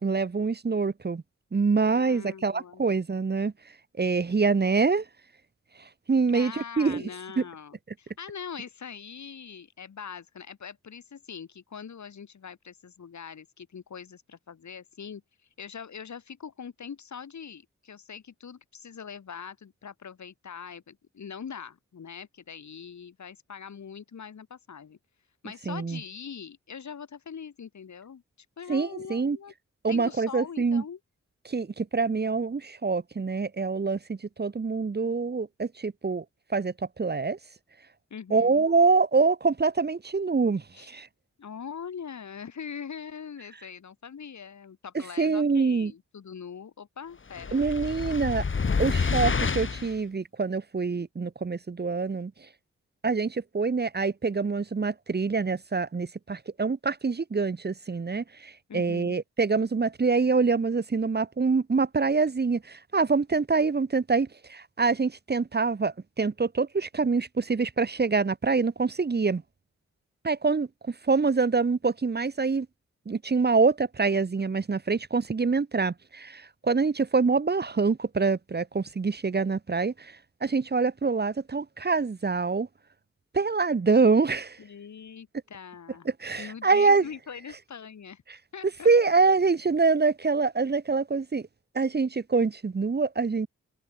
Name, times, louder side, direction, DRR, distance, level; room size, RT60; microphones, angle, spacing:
voice 1, 0.0-1.2 1.5-3.5 4.0-5.0 6.1-7.0 7.4-7.5 25.7-26.0 28.7-29.4 29.8-30.8 31.5-36.2 36.5-37.4 38.3-41.1 45.2-45.9 47.5-48.4 48.8-52.3 53.0-69.4 70.2-72.7 73.1-80.2 80.4-82.7 83.3-84.6 86.2-87.0 88.8-91.5 91.7-93.5, right 4 dB, 35° right, 0.9 m, -25 dB
voice 2, 1.9-2.8 6.3-15.2 15.6-25.0 25.4-29.5 29.9-31.0 38.1-38.7 40.7-40.9 41.4-47.7 58.7-59.2 84.6-86.1 86.4-88.2 88.5-88.9, left 7 dB, 75° left, 4.2 m, -42 dB
sound 1, 47.3-50.0, left 5 dB, 45° left, 1.3 m, -28 dB
open air
cardioid pair, 45°, 29 cm